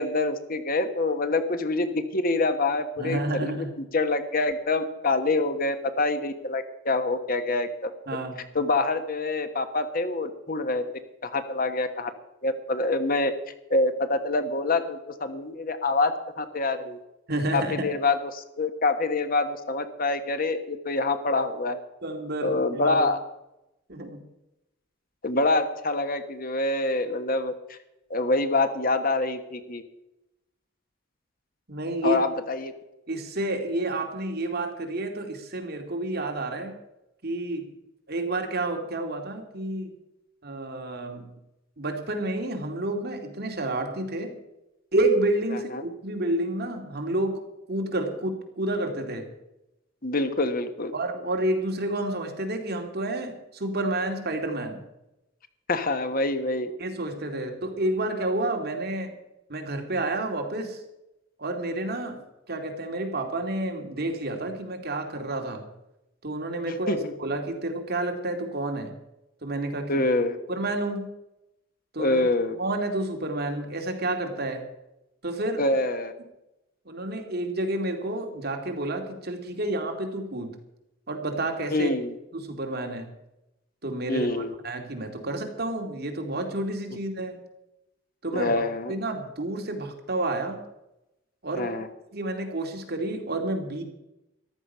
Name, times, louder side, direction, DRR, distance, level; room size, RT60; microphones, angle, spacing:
voice 1, 0.0-7.9 8.5-10.8 11.2-12.1 12.4-13.3 13.7-17.0 17.5-21.8 22.4-23.2 25.2-27.8 28.1-29.8 32.0-32.7 45.5-45.8 50.0-50.9 55.7-56.7 66.9-67.1 69.9-70.4 72.0-72.6 75.6-76.1 81.7-82.1 84.1-84.5 88.3-88.9 91.5-91.9, left 2 dB, 50° left, 9 dB, 1.3 m, -26 dB
voice 2, 3.0-3.7 8.1-8.5 17.3-17.9 22.0-23.0 23.9-24.2 31.7-32.2 33.1-36.8 37.2-37.7 38.1-39.9 40.4-41.3 41.8-44.4 44.9-47.4 47.7-49.3 50.9-54.8 56.8-59.2 59.5-60.8 61.4-62.2 62.5-65.6 66.2-68.9 69.4-70.1 70.5-71.1 71.9-72.3 72.6-74.7 75.2-75.7 76.9-80.5 81.1-81.9 82.3-83.1 83.8-87.4 88.2-88.5 88.9-90.6 91.4-91.7 92.1-93.8, right 2 dB, 55° right, 3 dB, 2.5 m, -30 dB
14.0 x 12.0 x 5.6 m, 0.90 s
head